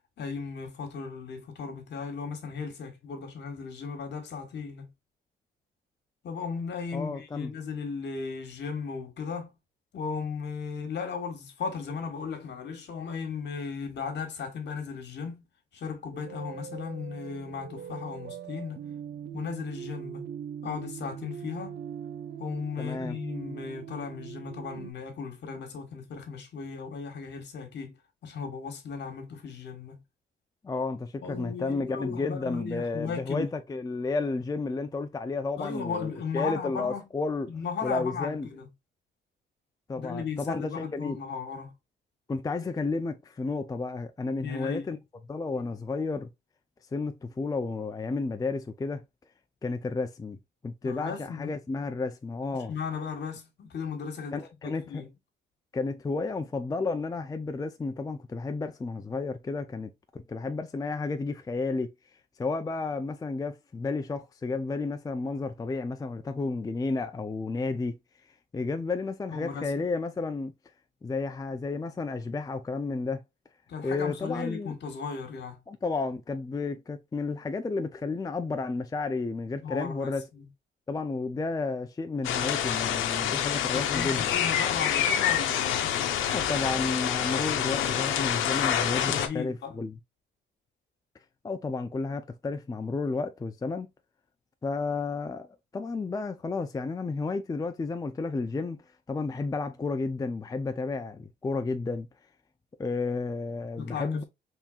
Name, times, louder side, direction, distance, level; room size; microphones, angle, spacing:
voice 1, 0.2-4.9 6.2-9.5 9.9-15.4 15.7-18.8 19.3-20.3 20.6-21.8 22.4-28.0 28.2-30.0 31.2-33.5 35.6-37.0 37.5-38.7 39.9-41.7 44.4-44.8 50.8-51.6 52.5-55.1 69.3-69.7 73.7-75.6 79.6-80.5 83.7-85.9 88.9-89.7 103.8-104.3, left 5 dB, 60° left, 1.5 m, -36 dB
voice 2, 6.9-7.5 22.8-23.2 30.6-37.5 37.8-38.5 39.9-41.2 42.3-45.0 45.3-46.3 46.9-49.0 49.6-50.4 50.6-52.7 54.3-55.0 55.7-61.9 62.4-68.0 68.5-70.5 71.0-73.2 73.8-74.8 75.7-80.2 80.9-84.4 86.3-90.0 91.4-93.9 94.6-98.8 99.1-102.1 102.8-104.2, left 3 dB, 20° left, 0.4 m, -32 dB
sound 1, 16.1-24.9, right 8 dB, 55° right, 0.7 m, -41 dB
sound 2, 82.2-89.3, left 9 dB, 90° left, 0.7 m, -27 dB
4.4 x 3.6 x 2.4 m
cardioid pair, 90°, 20 cm